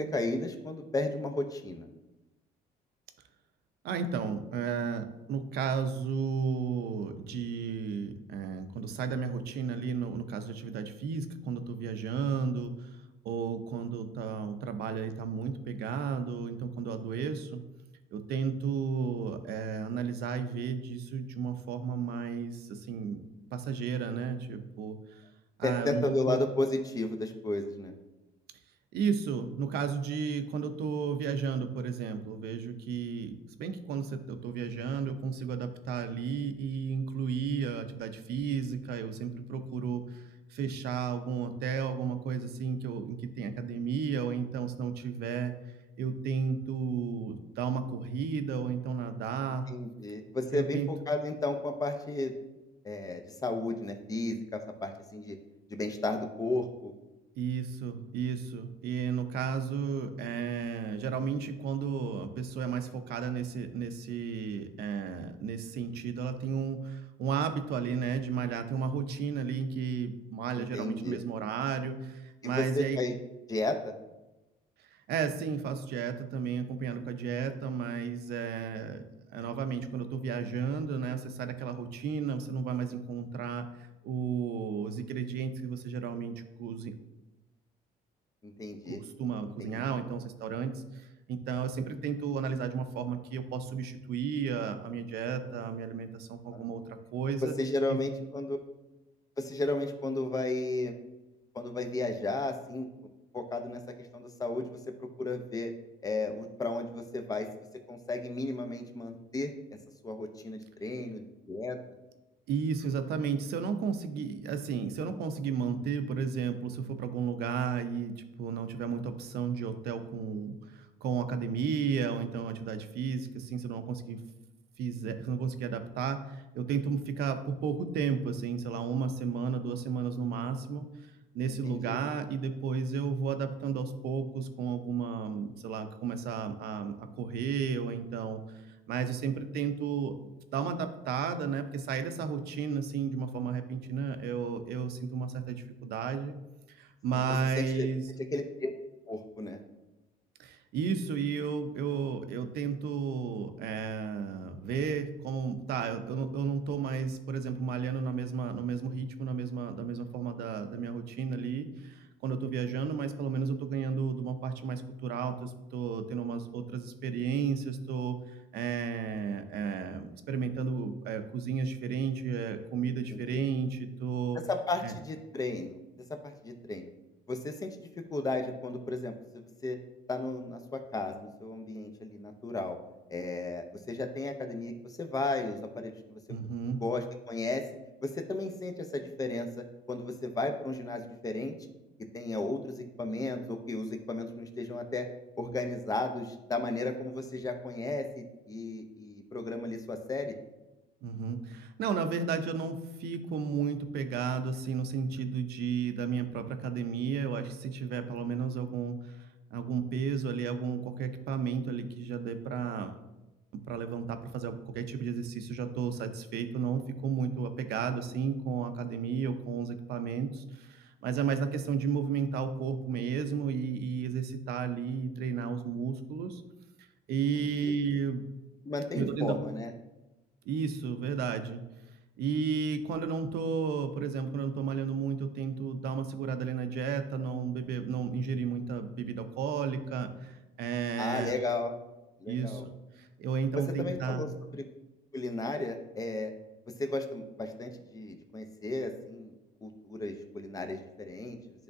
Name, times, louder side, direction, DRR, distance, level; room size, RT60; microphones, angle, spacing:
voice 1, 0.0-1.9 25.6-27.9 49.7-52.3 52.8-55.4 55.7-56.9 70.6-71.2 72.4-73.1 73.5-73.9 88.4-89.0 89.6-89.8 96.5-96.7 97.4-98.6 99.4-100.9 101.5-102.9 103.3-103.8 104.1-104.8 105.2-105.7 106.0-107.5 107.9-109.5 110.0-111.8 131.6-132.0 147.1-147.2 147.6-147.9 148.3-148.7 149.1-149.6 172.8-173.4 174.3-175.8 176.2-176.9 177.3-177.7 178.1-179.8 180.1-182.8 183.1-186.2 186.8-187.6 188.0-189.5 189.9-191.6 192.1-195.1 195.4-200.3 227.6-227.7 228.7-229.7 241.0-241.7 242.2-242.6 243.8-244.6 245.1-246.3 246.8-249.3 249.6-251.4, left 2 dB, 20° left, 6 dB, 0.7 m, -34 dB
voice 2, 3.8-12.9 13.2-17.6 18.1-23.2 23.5-25.2 25.6-26.4 28.9-45.5 46.0-49.7 50.5-50.9 57.4-73.0 75.1-83.7 84.0-86.9 88.9-97.5 97.9-98.0 112.5-124.2 124.8-130.9 131.3-138.4 138.9-146.4 146.7-148.1 150.4-174.4 174.8-174.9 186.3-186.8 201.0-209.2 209.5-213.0 213.5-226.4 227.1-228.2 229.0-229.4 230.5-231.7 232.2-241.5 242.3-242.6 243.0-244.3, right 6 dB, 70° right, 8 dB, 0.6 m, -33 dB
10.0 x 3.5 x 2.7 m, 1.0 s
cardioid pair, 110°, 17 cm